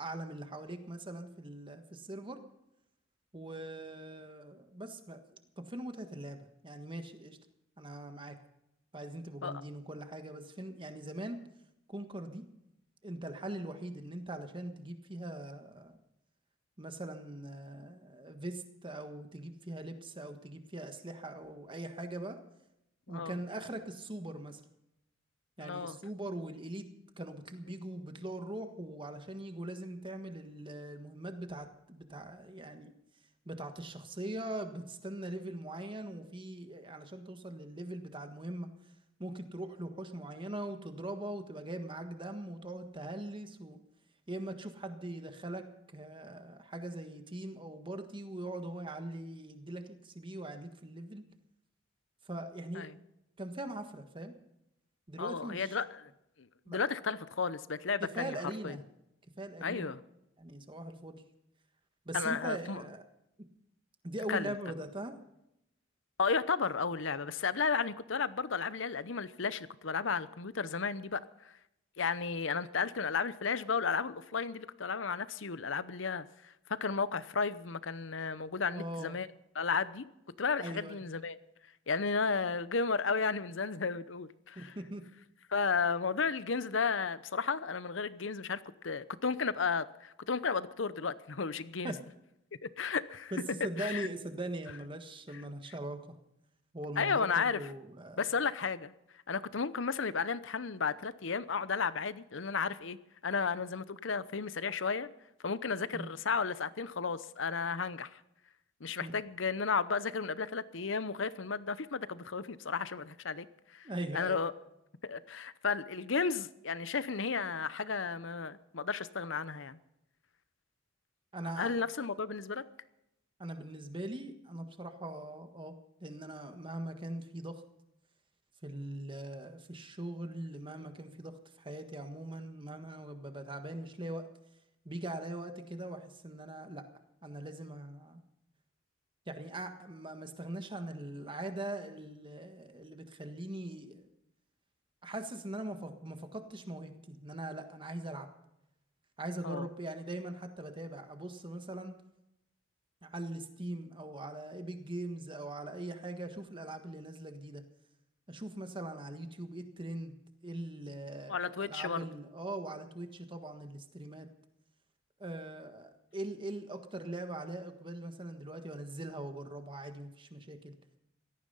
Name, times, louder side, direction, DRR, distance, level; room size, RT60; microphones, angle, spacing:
voice 1, 0.0-2.4 3.3-5.2 5.6-7.4 7.8-8.3 8.9-11.4 11.9-12.4 13.0-16.0 16.8-22.4 23.1-24.6 25.6-26.9 27.2-32.9 33.4-38.7 39.2-43.8 44.3-45.7 45.9-51.2 52.2-52.9 53.4-54.3 55.1-55.8 56.7-56.8 58.0-58.8 59.4-59.9 60.4-61.2 62.0-63.1 64.0-65.1 78.7-79.2 80.6-81.0 84.5-85.0 91.8-92.0 93.3-96.2 96.7-98.3 105.9-106.1 109.0-109.1 113.8-114.4 121.3-121.8 123.4-125.7 126.0-127.6 128.6-134.2 134.8-136.8 137.2-138.2 139.3-144.1 145.0-148.3 149.2-151.9 153.0-157.6 158.3-160.2 160.4-164.3 165.2-170.7, right 1 dB, 25° right, 7 dB, 1.5 m, -41 dB
voice 2, 25.6-26.0 52.7-52.9 55.2-56.1 56.4-58.4 58.6-58.8 59.6-60.0 62.1-62.8 64.3-64.5 66.2-71.2 72.0-76.3 76.7-79.3 79.5-80.1 80.4-81.4 81.9-84.7 85.5-91.9 92.6-93.3 93.8-94.1 97.0-97.6 98.2-98.9 99.3-103.0 103.2-105.1 105.4-108.1 108.8-113.5 113.7-113.9 114.1-114.5 115.0-119.8 121.6-122.6 149.4-149.7 161.3-162.0, left 5 dB, 75° left, 15 dB, 0.8 m, -33 dB
17.0 x 13.5 x 5.6 m, 0.83 s
head